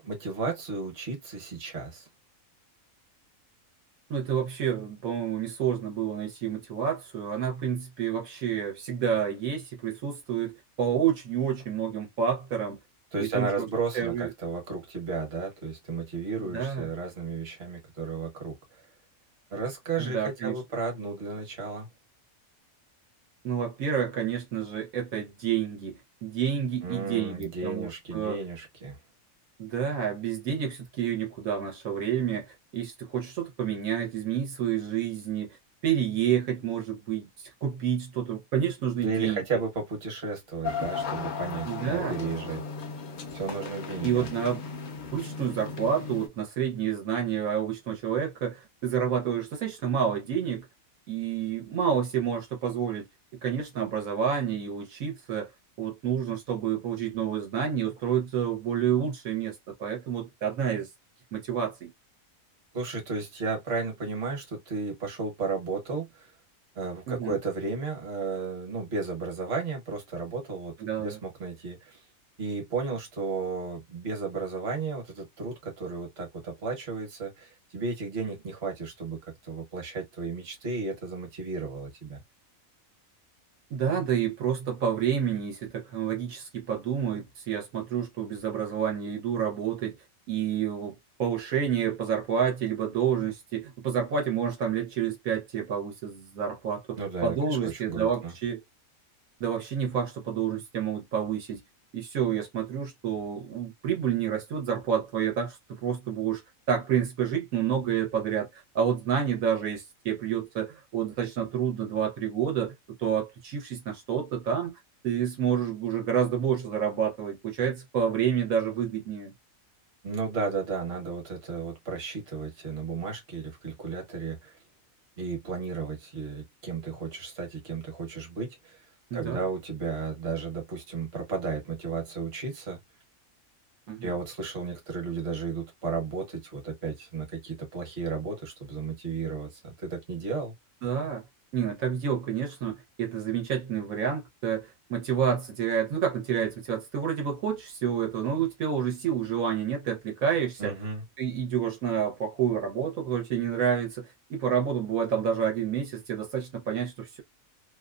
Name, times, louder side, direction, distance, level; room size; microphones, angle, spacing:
voice 1, 0.0-2.1 13.1-18.8 19.5-21.9 26.8-29.0 39.0-42.6 43.3-44.3 62.7-66.3 66.7-72.0 72.4-82.2 97.0-98.3 120.0-124.5 125.2-128.8 129.1-132.8 134.0-140.5 150.6-151.0, right 4 dB, 50° right, 1.2 m, -33 dB
voice 2, 4.1-12.8 13.2-13.7 13.9-14.3 16.4-16.9 20.0-20.5 23.4-28.4 29.6-32.5 32.7-35.6 35.8-37.3 37.6-39.4 41.6-42.2 44.0-44.6 45.1-50.6 51.1-53.1 53.4-55.5 55.8-60.9 61.3-61.9 67.1-67.4 70.8-71.2 83.7-90.0 90.3-98.6 99.4-101.6 101.9-106.4 106.7-112.7 113.0-114.8 115.0-119.3 129.1-129.4 133.9-134.1 140.8-141.2 141.5-150.7 151.2-154.0 154.3-157.2, right 8 dB, 85° right, 1.2 m, -29 dB
sound 1, 40.6-46.3, left 5 dB, 60° left, 0.5 m, -36 dB
2.7 x 2.1 x 2.3 m
omnidirectional pair, 1.4 m